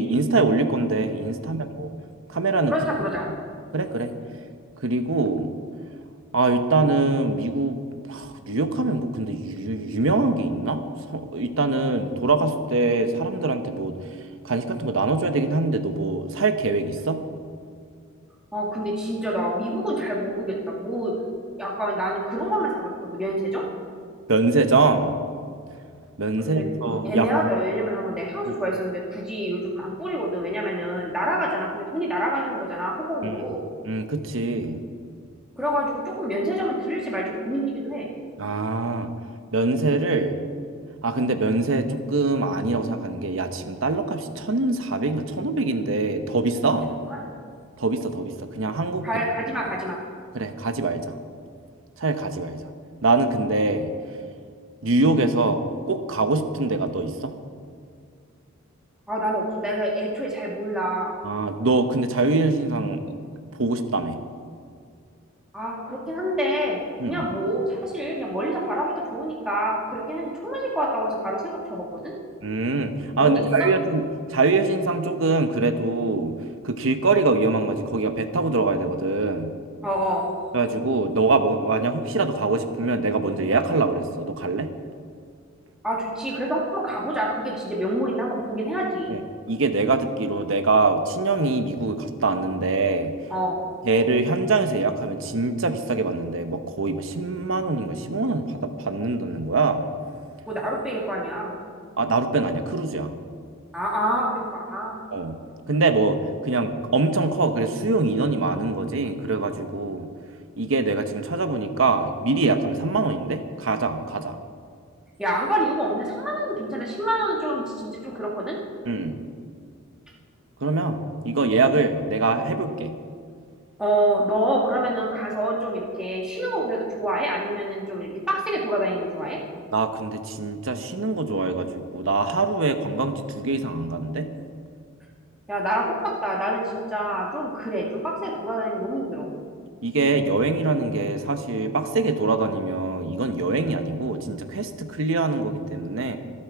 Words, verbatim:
인스타에 올릴 건데 인스타면 뭐 카메라는 그러자 그... 그러자 그래 그래. 그리고 아 일단은 미국 하, 뉴욕 하면 뭐 근데 유, 유명한 게 있나? 서, 일단은 돌아갔을 때 사람들한테 뭐 간식 같은 거 나눠줘야 되긴 하는데 너 뭐 살 계획 있어? 아 근데 진짜 나 미국은 잘 모르겠다. 뭐 약간 나는 그런 것만 생각했거든. 면세점? 면세점? 면세점 야 애매하다. 왜냐면 내가 향수 좋아했었는데 굳이 요즘 안 뿌리거든. 왜냐면은 날아가잖아. 근데 돈이 날아가는 거잖아. 응, 호봉으로. 응, 그치. 그래가지고 조금 면세점을 들릴지 말지 고민이긴 해. 아, 면세를, 아, 근데 면세 조금 아니라고 생각하는 게, 야, 지금 달러 값이 천사백인가 천오백인데 더 비싸? 정말? 더 비싸, 더 비싸. 그냥 한국, 가, 가지마 가지마. 그래, 가지 말자. 차라리 가지 말자. 나는 근데 뉴욕에서 꼭 가고 싶은 데가 너 있어? 아 나는 없어. 내가 애초에 잘 몰라. 아, 너 근데 자유여신상 보고 싶다며? 아 그렇긴 한데 그냥 응. 뭐 사실 그냥 멀리서 바라보도 좋으니까 그렇게 하면 좋아질 것 같다고 해서 바로 생각 접었거든? 음, 아 근데 자유여신, 자유여신상 조금 그래도 그 길거리가 위험한 거지. 거기가 배 타고 들어가야 되거든. 어어. 그래가지고 너가 뭐, 만약 혹시라도 가고 싶으면 내가 먼저 예약하려고 그랬어. 너 갈래? 아 좋지. 그래도 한번 가보자. 그게 진짜 명물이다. 한번 보긴 해야지. 응. 이게 내가 듣기로 내가 친형이 미국을 갔다 왔는데 어. 배를 현장에서 예약하면 진짜 비싸게 받는데 뭐 거의 뭐 십만 원인가 십오만 원 받아, 받는다는 거야. 뭐 나룻배일 거 아니야. 아 나룻배는 아니야. 크루즈야. 아아 그렇구나. 어. 근데 뭐 그냥 엄청 커. 그래 수용 인원이 많은 거지. 그래가지고 이게 내가 지금 찾아보니까 미리 예약하면 삼만 원인데? 가자 가자. 야, 안 갈 이유가 없는데 삼만 원은 괜찮아. 십만 원은 좀 진짜 좀 그렇거든? 응. 그러면 이거 예약을 내가 해볼게. 어, 너 그러면은 가서 좀 이렇게 쉬는 거 그래도 좋아해? 아니면은 좀 이렇게 빡세게 돌아다니는 거 좋아해? 나 근데 진짜 쉬는 거 좋아해가지고 나 하루에 관광지 두 개 이상 안 가는데? 야, 나랑 똑같다. 나는 진짜 좀 그래. 좀 빡세게 돌아다니는 거 너무 힘들어. 이게 여행이라는 게 사실 빡세게 돌아다니면 이건 여행이 아니고 진짜 퀘스트 클리어하는 거기 때문에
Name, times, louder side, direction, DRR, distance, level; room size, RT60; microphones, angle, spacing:
voice 1, 0.0-1.9 2.3-2.7 3.7-4.1 4.8-5.5 6.3-7.8 8.1-10.8 11.1-13.9 14.4-17.2 24.3-25.1 26.2-27.3 33.2-33.4 33.9-34.8 38.4-39.1 39.5-40.4 41.0-46.9 47.8-49.1 50.3-51.0 52.0-52.6 53.0-53.9 54.8-55.6 55.9-57.3 61.2-63.0 63.6-64.2 67.0-67.2 72.4-74.0 74.3-76.3 76.6-79.5 80.5-84.7 89.1-89.2 89.5-93.1 93.8-99.8 102.0-103.1 105.1-105.4 105.7-110.1 110.6-114.4 118.9-119.2 120.6-121.0 121.2-122.9 129.7-134.3 139.8-146.2, right 3 dB, 70° right, 8 dB, 1.0 m, -23 dB
voice 2, 2.7-3.3 18.5-21.1 21.6-23.7 26.4-33.7 35.6-38.1 47.1-47.3 49.0-50.0 59.1-61.2 65.5-66.8 67.1-72.1 73.2-73.7 79.8-80.3 85.8-89.2 93.3-93.6 100.5-101.5 103.7-105.0 115.2-118.6 123.8-129.4 135.5-139.3, right 1 dB, 5° right, -4 dB, 1.9 m, -27 dB
25.0 x 8.8 x 4.7 m, 2.1 s
head